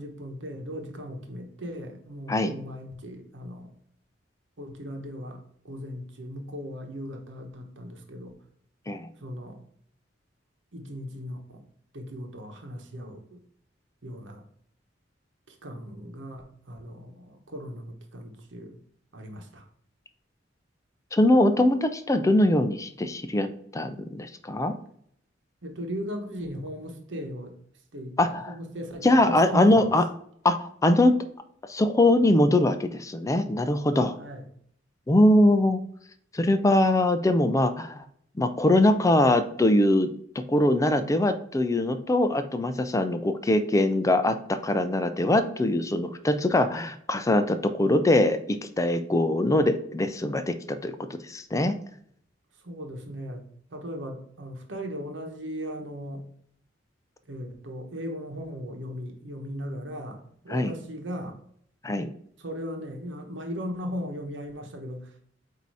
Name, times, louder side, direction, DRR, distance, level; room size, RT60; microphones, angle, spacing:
voice 1, 0.0-3.7 4.6-8.4 9.2-9.6 10.7-11.6 11.9-13.4 14.0-14.4 15.5-18.8 19.1-19.6 25.6-27.5 27.9-29.9 34.2-34.5 52.6-53.4 53.7-56.3 57.3-61.4 62.4-65.2, equal, 70° right, 3 dB, 1.1 m, -37 dB
voice 2, 21.1-23.5 23.7-24.7 28.2-28.5 29.0-30.0 30.4-31.2 31.7-34.2 35.1-35.8 36.3-38.1 38.4-51.7 60.5-60.7 61.8-62.1, left 1 dB, 15° left, 9 dB, 0.4 m, -22 dB
8.3 x 2.8 x 4.7 m, 0.65 s
head